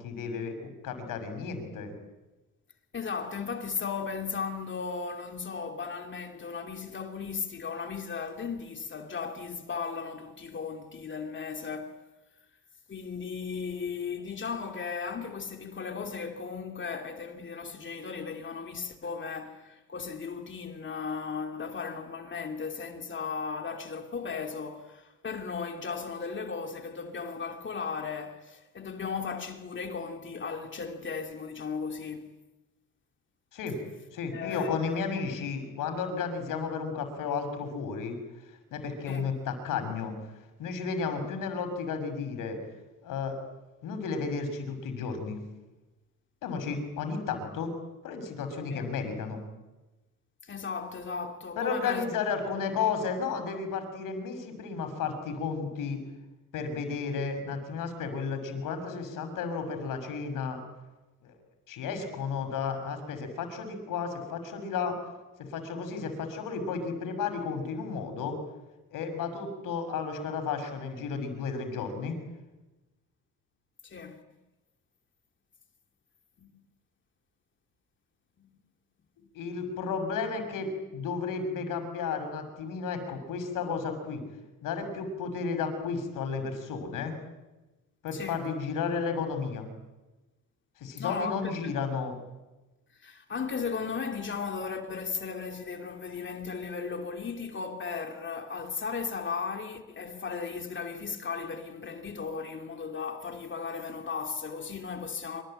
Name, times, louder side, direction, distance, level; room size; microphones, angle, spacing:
voice 1, 0.0-1.9 33.5-33.8 34.1-38.2 38.7-40.2 40.6-42.6 43.0-43.4 43.8-45.4 46.4-47.7 48.0-49.4 51.6-56.0 56.5-60.6 61.2-61.3 61.7-65.0 65.5-68.4 68.9-72.1 79.3-84.2 84.6-87.1 88.0-89.7 90.8-92.2, left 5 dB, 70° left, 6.4 m, -33 dB
voice 2, 2.9-12.0 12.9-32.3 34.3-35.1 39.1-39.3 48.7-48.9 50.4-52.5 73.8-74.2 76.4-76.6 78.4-78.5 88.1-88.5 91.0-91.7 93.0-105.4, left 5 dB, 35° left, 2.7 m, -36 dB
25.5 x 25.0 x 9.0 m
cardioid pair, 110°, 33 cm